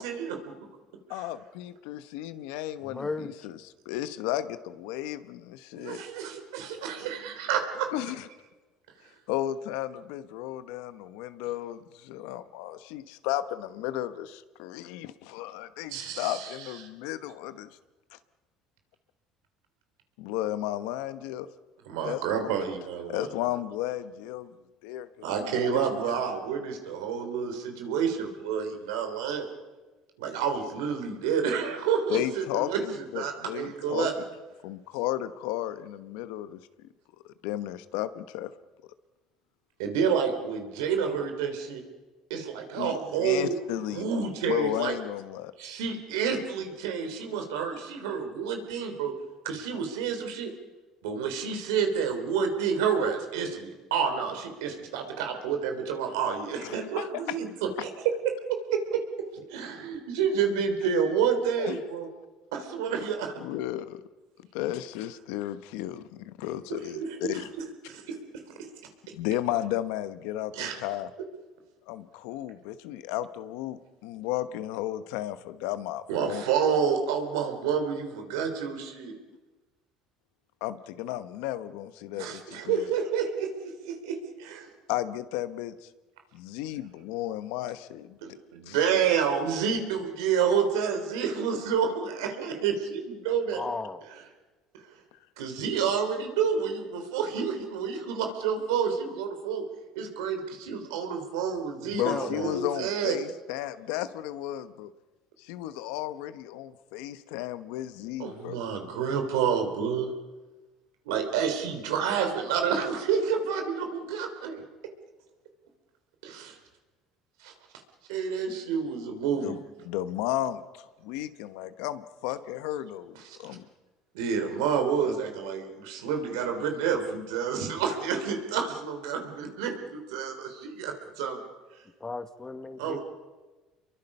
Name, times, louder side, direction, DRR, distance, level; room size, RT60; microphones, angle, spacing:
voice 1, 0.0-0.4 1.2-1.3 5.7-7.9 15.9-16.5 21.9-23.3 25.2-29.5 30.2-32.8 33.2-34.1 39.8-41.8 42.3-43.6 43.9-44.9 45.6-49.1 49.4-50.5 51.0-57.5 57.8-57.9 58.5-58.6 58.9-59.0 59.5-62.1 62.5-63.3 66.9-67.3 67.9-68.2 70.5-70.8 76.1-79.1 82.2-84.7 88.2-93.7 95.4-99.6 100.0-103.2 108.2-110.1 111.1-114.6 116.2-116.6 117.4-117.5 118.1-119.6 123.2-123.4 124.1-131.4 132.8-133.0, right 7 dB, 90° right, 5 dB, 3.5 m, -29 dB
voice 2, 1.1-6.0 7.9-8.3 9.3-17.8 18.1-18.2 20.2-21.5 22.0-22.7 23.1-24.5 24.8-25.8 32.1-34.1 34.6-36.6 37.4-38.5 42.8-44.1 44.5-45.5 56.6-57.4 61.6-61.8 63.4-64.0 64.5-67.5 69.1-71.1 71.9-76.4 80.6-82.8 84.9-85.9 86.3-88.2 88.7-88.8 101.9-104.9 105.4-108.7 119.4-119.6 119.8-123.7, left 13 dB, 80° left, 12 dB, 1.1 m, -34 dB
voice 3, 2.8-3.3 93.5-94.0 102.0-102.6 125.0-125.2 132.0-133.0, left 3 dB, 20° left, 11 dB, 1.6 m, -35 dB
28.0 x 23.0 x 5.5 m, 1.2 s
supercardioid pair, 85°, 2 cm